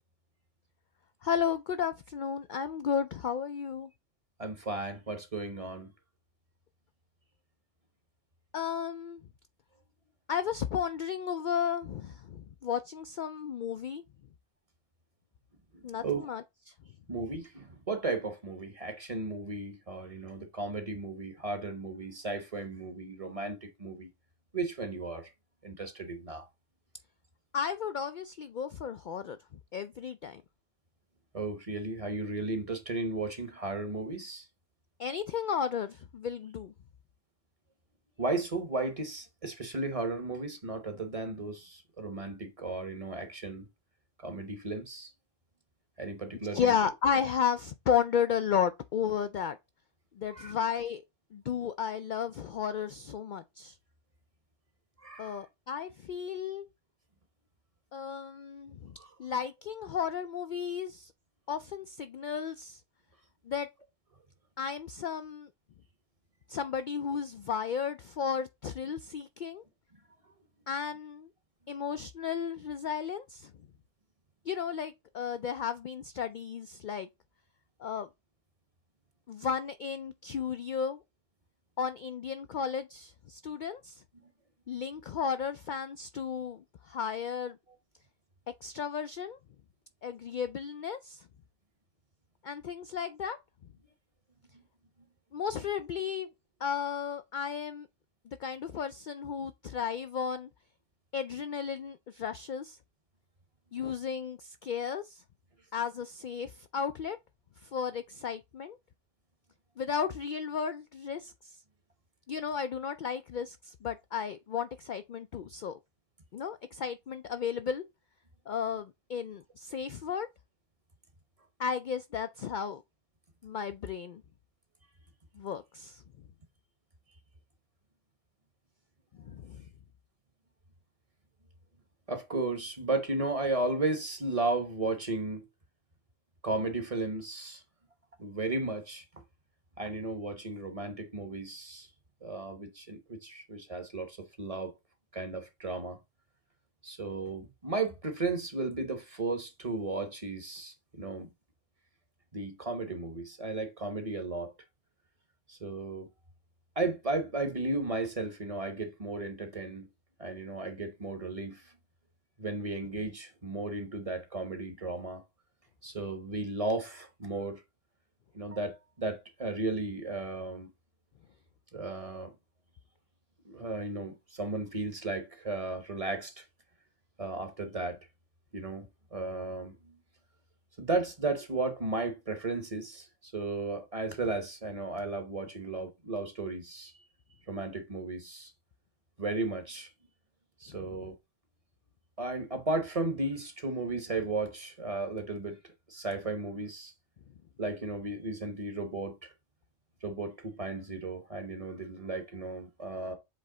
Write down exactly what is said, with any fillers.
Hello, good afternoon. I'm good. How are you? I'm fine. What's going on? Um, I was pondering over watching some movie. Nothing Oh, much. movie? What type of movie? Action movie or you know the comedy movie, horror movie, sci-fi movie, romantic movie? Which one you are interested in now? I would obviously go for horror every time. Oh, really? Are you really interested in watching horror movies? Anything horror will do. Why so? Why it is especially horror movies, not other than those romantic or you know action comedy films? Any particular Yeah, reason? I have pondered a lot over that. That why do I love horror so much? Uh, I feel um liking horror movies often signals that I'm some somebody who's wired for thrill seeking and emotional resilience. You know, like uh, there have been studies like uh, one in Curio on Indian college students link horror fans to higher extraversion, agreeableness, and things like that. Most probably, uh, I am the kind of person who thrive on adrenaline rushes, using scares as a safe outlet for excitement without real world risks. You know, I do not like risks, but I want excitement too. So, you know, excitement available uh, in safe world. I guess that's how my brain works. Of course, but you know I always love watching comedy films very much, and you know watching romantic movies uh, which which which has lots of love kind of drama. So my preference will be the first to watch is you know the comedy movies. I like comedy a lot. So i i, I believe myself, you know I get more entertained, and you know I get more relief when we engage more into that comedy drama. So we laugh more, you know that that uh, really um, uh, uh, you know someone feels like uh, relaxed uh, after that, you know um, so that's that's what my preference is. So as well as I know I love watching love love stories, romantic movies very much. So and apart from these two movies, I watch a little bit sci-fi movies, like you know we recently robot robot 2.0, and you know the like you know uh,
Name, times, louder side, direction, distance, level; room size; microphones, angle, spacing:
voice 1, 1.2-3.9 8.5-9.2 10.3-14.0 15.8-16.4 27.5-29.4 29.7-30.4 35.0-36.7 46.5-49.6 50.2-51.0 51.3-53.8 55.2-56.7 57.9-61.1 61.5-62.8 63.5-63.7 64.6-65.5 66.5-69.6 70.7-71.3 71.7-73.5 74.5-77.1 77.8-78.1 79.3-81.0 81.8-84.0 84.7-87.6 88.6-89.4 90.0-91.3 92.4-93.4 95.3-96.3 96.6-97.9 98.3-100.5 101.1-102.8 103.7-105.2 105.7-107.2 107.6-108.8 109.8-111.6 112.3-115.8 116.3-117.8 118.5-120.3 121.6-122.8 123.4-124.2 125.3-126.0 129.2-129.6 190.7-191.0, left 7 dB, 65° left, 0.4 m, -33 dB
voice 2, 4.4-5.9 15.7-16.3 17.1-24.1 24.5-25.3 25.6-26.5 31.3-34.4 38.2-43.7 44.2-45.1 46.0-46.7 50.3-50.5 55.0-55.4 59.0-59.1 132.1-135.4 136.4-137.6 138.2-139.2 139.8-141.9 142.2-144.7 145.1-146.0 146.8-151.3 152.3-154.5 155.5-156.1 156.8-159.9 160.2-161.7 162.4-165.2 165.8-167.6 168.3-170.7 171.7-172.3 173.4-176.4 177.2-178.0 178.5-180.0 180.8-186.9 187.5-188.5 189.2-189.9 190.6-191.1 192.2-195.6 195.9-196.9 197.6-199.3 200.0-203.1, right 2 dB, 30° right, 1.0 m, -35 dB
7.6 x 3.2 x 3.8 m
omnidirectional pair, 1.3 m